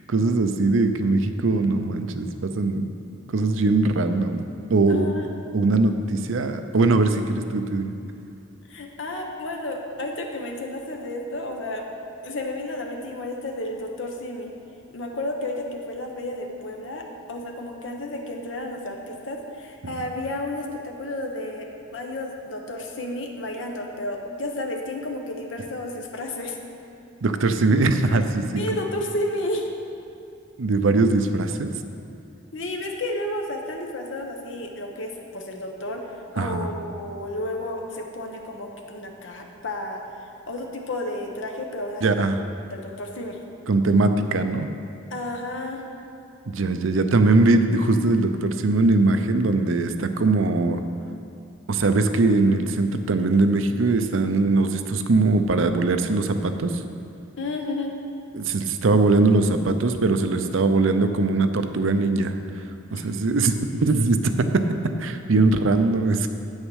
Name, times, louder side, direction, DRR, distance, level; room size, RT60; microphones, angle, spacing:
voice 1, 0.1-2.9 3.3-4.4 4.7-5.1 5.5-7.9 19.8-19.9 27.2-28.6 30.6-31.7 36.4-36.7 42.0-42.4 43.7-44.7 46.5-50.8 51.7-56.8 58.3-64.6 65.0-66.3, right 3 dB, 80° right, 8 dB, 0.6 m, -21 dB
voice 2, 4.9-5.3 8.7-11.8 12.2-14.5 14.9-21.7 21.9-26.6 28.5-29.7 32.5-36.0 36.3-40.0 40.4-42.4 42.7-43.4 45.1-45.8 57.4-57.9 62.9-63.0, left 1 dB, 70° left, 1 dB, 1.0 m, -32 dB
8.3 x 6.5 x 6.3 m, 2.6 s
head